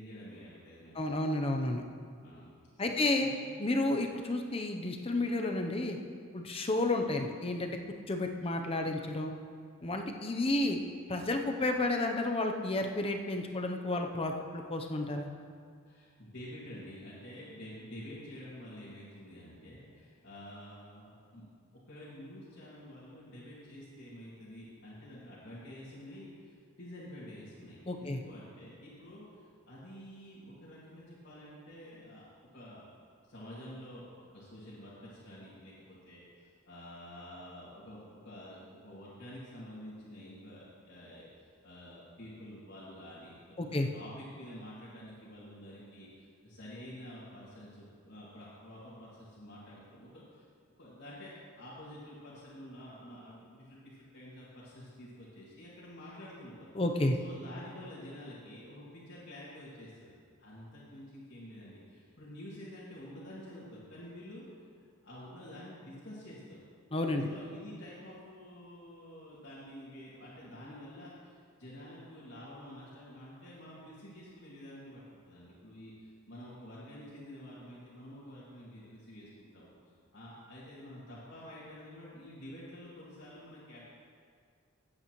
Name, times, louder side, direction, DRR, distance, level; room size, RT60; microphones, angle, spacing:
voice 1, 0.0-1.2 2.2-3.5 15.8-21.4 21.9-32.3 32.5-32.9 33.2-34.1 34.3-50.4 50.8-56.7 57.2-64.5 64.7-66.6 67.2-83.8, left 1 dB, 55° left, -10 dB, 2.1 m, -49 dB
voice 2, 0.9-1.8 2.8-3.3 3.6-6.0 6.3-7.8 8.1-9.3 9.8-10.8 11.1-15.3 27.9-28.2 43.6-43.9 56.7-57.2 66.9-67.3, left 2 dB, 25° left, 4 dB, 0.6 m, -31 dB
15.5 x 8.6 x 3.0 m, 2.1 s
head